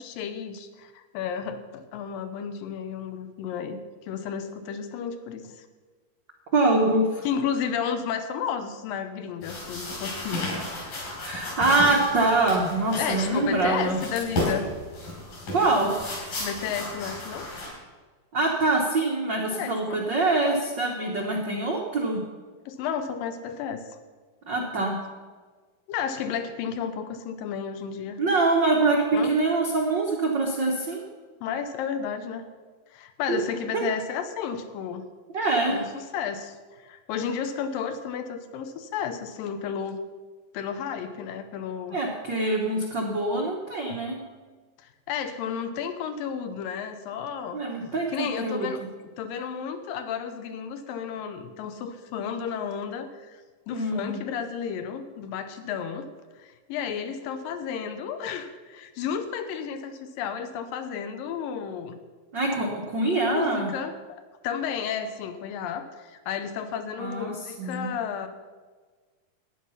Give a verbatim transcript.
Shade, é, é uma bandinha aí, um grupinho aí, que você não escuta justamente por isso. Qual? Que inclusive é um dos mais famosos na gringa, assim, ah, tá. Nossa, é, tipo o B T S da vida. Qual? B T S, não é, não? Ah, tá, sim, mas você é. falou B T S da vida, mas tem outro? Não, só conheço B T S. Ah, tá. Ah, acho que Blackpink é um pouco assim também hoje em dia. Não, mas Blackpink não? nem lança música pra ser assim. Mas é verdade, né? Mas eu sei que B T S é assim, tipo, é sucesso. Hoje em dia os cantores também todos pelo sucesso, assim, pelo... Pelo hype, né? Pelo... É, porque música boa não tem, né? É, tipo, não tem conteúdo, né? Só... É, não tem que nem eu tô vendo, tô vendo muito... Agora os gringos estão surfando na onda do hum. funk brasileiro, do batidão. E aí eles estão fazendo... junto com a inteligência artificial, eles estão fazendo... Ai, com, com I A? Música. Também, é, sim, com I A. Aí eles estão fazendo ah, música... Sim.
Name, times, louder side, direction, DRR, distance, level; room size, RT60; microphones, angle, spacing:
voice 1, 0.0-5.7 7.2-10.4 13.0-14.7 16.4-17.5 19.5-20.0 22.7-23.8 25.9-28.2 29.1-29.3 31.4-32.4 32.9-35.1 35.7-40.0 40.5-42.0 43.9-44.0 45.1-47.6 48.1-48.8 49.2-53.4 53.7-56.1 56.4-62.0 63.2-68.3, left 7 dB, 85° left, 9 dB, 2.6 m, -32 dB
voice 2, 6.5-7.2 11.2-14.0 15.5-16.3 18.3-22.2 24.5-25.0 28.2-31.0 33.3-33.4 33.7-33.8 35.3-35.8 41.9-44.2 47.5-48.7 53.7-54.2 62.3-63.7 66.9-67.9, right 2 dB, 80° right, 0 dB, 1.0 m, -24 dB
sound 1, 9.4-17.7, left 1 dB, 70° left, 6.5 m, -34 dB
13.5 x 9.5 x 5.6 m, 1.4 s
omnidirectional pair, 4.0 m